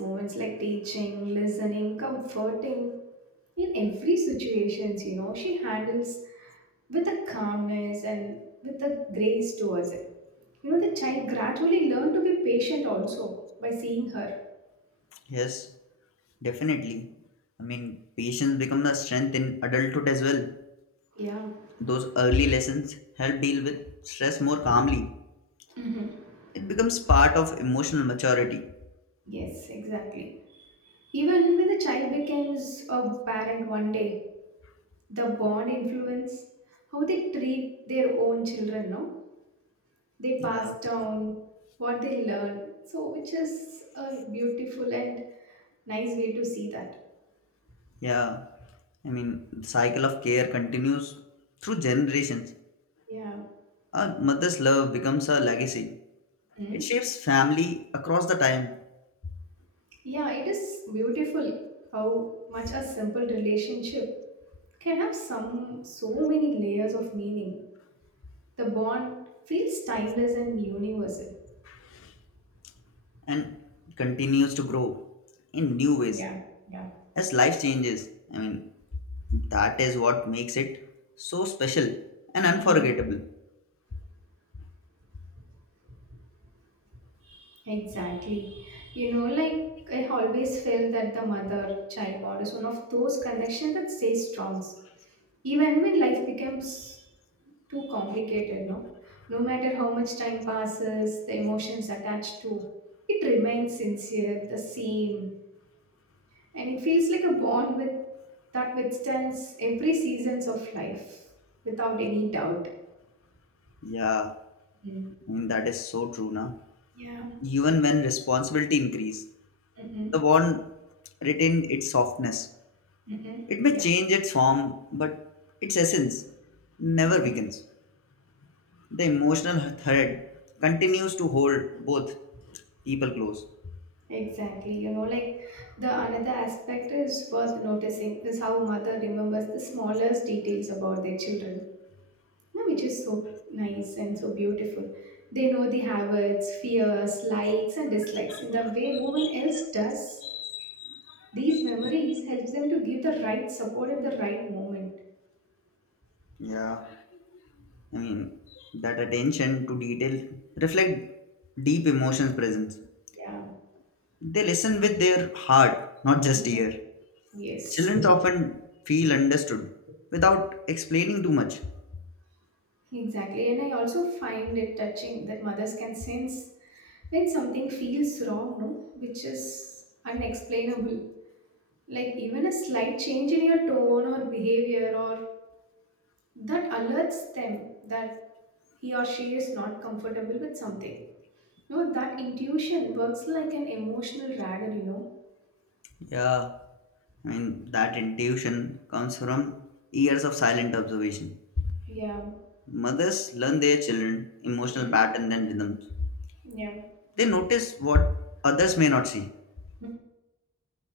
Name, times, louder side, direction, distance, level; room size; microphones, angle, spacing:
voice 1, 0.0-2.9 3.6-6.5 6.9-8.3 8.6-10.0 10.6-14.3 21.2-21.8 24.7-24.8 25.8-26.7 29.3-30.3 31.1-34.1 35.1-36.3 36.9-39.1 40.2-41.3 41.8-43.5 43.9-45.2 45.9-46.8 53.1-53.4 56.6-56.8 60.0-61.5 61.9-64.1 64.8-67.6 68.6-69.1 69.5-71.3 76.1-76.4 76.7-76.9 82.7-82.8 87.3-89.6 89.9-94.7 95.4-97.0 97.7-98.8 99.3-102.6 103.1-105.3 106.5-107.9 108.5-111.2 111.6-112.6 114.8-115.1 116.9-117.3 119.8-120.1 123.1-123.8 127.0-127.3 134.1-141.6 142.5-143.2 143.5-150.2 151.3-154.9 163.2-163.5 166.5-166.7 167.3-168.1 169.0-169.1 172.9-176.4 176.7-179.6 180.0-181.0 181.9-185.2 186.4-188.1 188.8-191.0 191.7-195.0 201.9-202.3 204.6-205.0 206.4-206.8 209.8-210.0, right 1 dB, 80° right, 4.7 m, -29 dB
voice 2, 15.3-15.7 16.4-17.1 17.6-20.6 21.8-25.1 26.5-28.7 40.4-40.7 48.0-48.5 49.0-51.2 51.6-52.5 53.9-56.0 56.7-58.8 71.7-71.8 73.3-73.6 74.0-75.0 75.5-76.2 77.2-78.7 79.3-80.8 81.2-82.0 82.3-83.3 113.8-114.4 115.3-116.5 117.4-119.2 120.1-120.7 121.2-122.5 123.5-125.2 125.6-126.2 126.8-127.6 128.9-130.2 130.6-132.1 132.9-133.4 149.2-149.3 150.2-151.0 156.4-157.0 157.9-161.1 161.6-162.8 164.2-166.8 167.7-169.7 170.1-171.6 196.0-196.6 197.2-199.6 199.9-201.4 202.7-205.8 207.2-208.1 208.4-209.3, left 4 dB, 65° left, 0.7 m, -25 dB
17.5 x 9.6 x 4.6 m
head